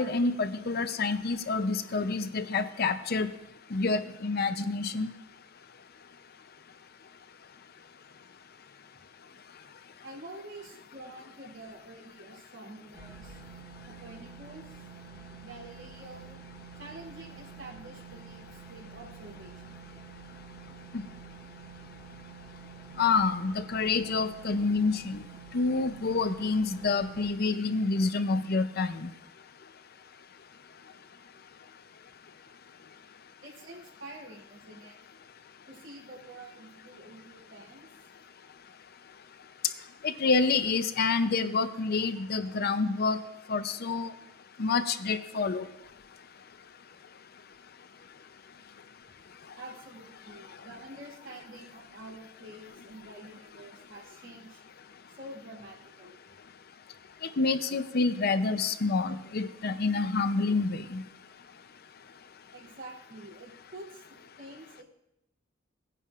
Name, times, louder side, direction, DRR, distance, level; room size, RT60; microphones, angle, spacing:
voice 1, 0.0-3.3 3.7-5.1 20.9-21.0 23.0-25.2 25.5-29.1 40.0-43.2 43.5-44.1 44.6-45.7 57.4-61.0, left 4 dB, 55° left, 11 dB, 0.6 m, -28 dB
voice 2, 10.0-13.4 13.9-14.8 15.4-16.4 16.7-19.8 33.4-35.0 35.7-37.9 45.0-45.1 45.7-45.8 49.6-54.6 55.1-56.3 62.5-64.8, right 2 dB, 70° right, -2 dB, 3.0 m, -47 dB
sound 1, 12.9-27.3, right 6 dB, 20° right, 1.9 m, -48 dB
18.5 x 9.8 x 2.5 m, 0.87 s
head